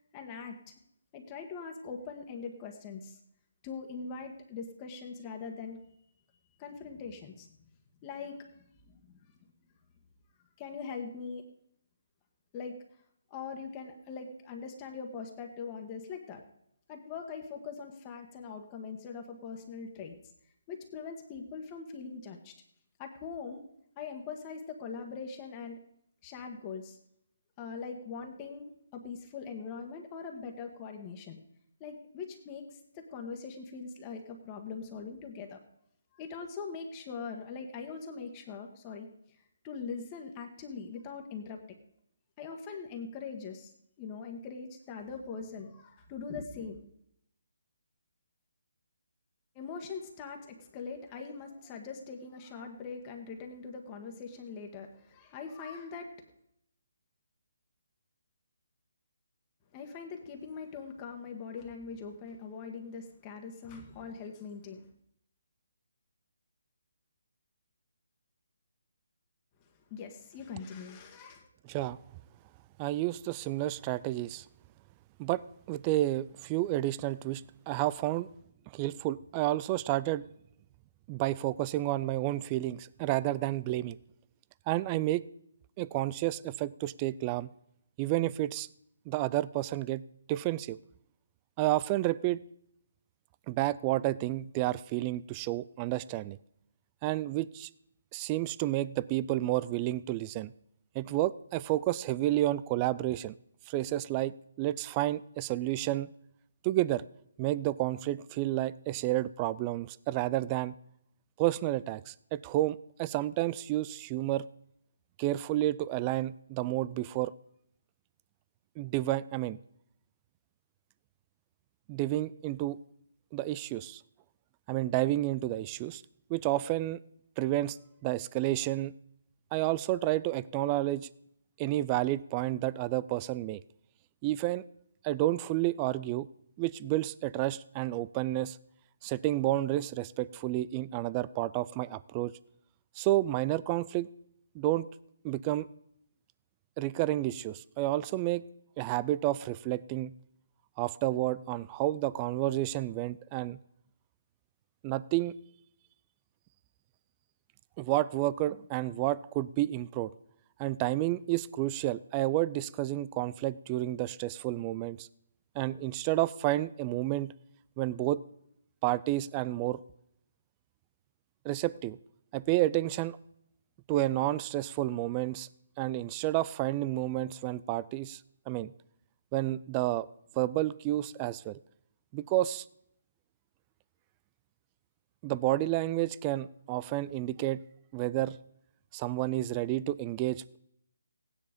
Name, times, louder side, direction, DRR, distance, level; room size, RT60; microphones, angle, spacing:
voice 1, 0.1-0.6 1.1-3.2 3.6-5.8 6.6-7.5 8.0-9.2 10.6-11.4 12.5-12.8 13.3-16.4 16.9-20.2 20.7-22.6 23.0-23.6 23.9-25.8 26.2-27.0 27.6-31.4 31.8-35.6 36.1-41.6 42.4-43.7 44.0-46.9 49.5-56.1 59.7-64.8 69.9-71.5, left 5 dB, 25° left, 2 dB, 1.6 m, -42 dB
voice 2, 71.6-72.0 72.8-74.4 75.2-78.3 78.7-80.3 81.1-84.0 84.7-85.2 85.8-87.5 88.0-88.7 89.1-90.0 90.3-90.8 91.6-92.4 93.5-96.4 97.0-97.7 98.1-100.5 101.0-103.3 103.7-106.1 106.6-107.0 107.4-110.8 111.4-114.5 115.2-117.3 118.8-119.6 121.9-122.8 123.3-124.0 124.7-126.0 126.3-127.0 127.4-127.8 128.0-128.9 129.5-131.1 131.6-133.6 134.2-134.6 135.0-136.3 136.6-138.6 139.0-142.3 143.0-144.1 144.5-144.9 145.2-145.7 146.8-148.4 148.8-150.1 150.8-153.6 154.8-155.3 157.8-160.1 160.6-165.1 165.6-167.3 167.8-168.2 168.8-169.8 171.4-172.0 172.3-173.2 173.9-175.5 175.8-178.2 178.5-178.7 179.3-180.1 180.4-181.6 182.1-182.6 185.2-187.6 187.9-188.4 188.9-190.6, right 16 dB, 25° right, 19 dB, 0.4 m, -30 dB
16.0 x 9.8 x 5.2 m, 0.73 s
hypercardioid pair, 155°, 0 cm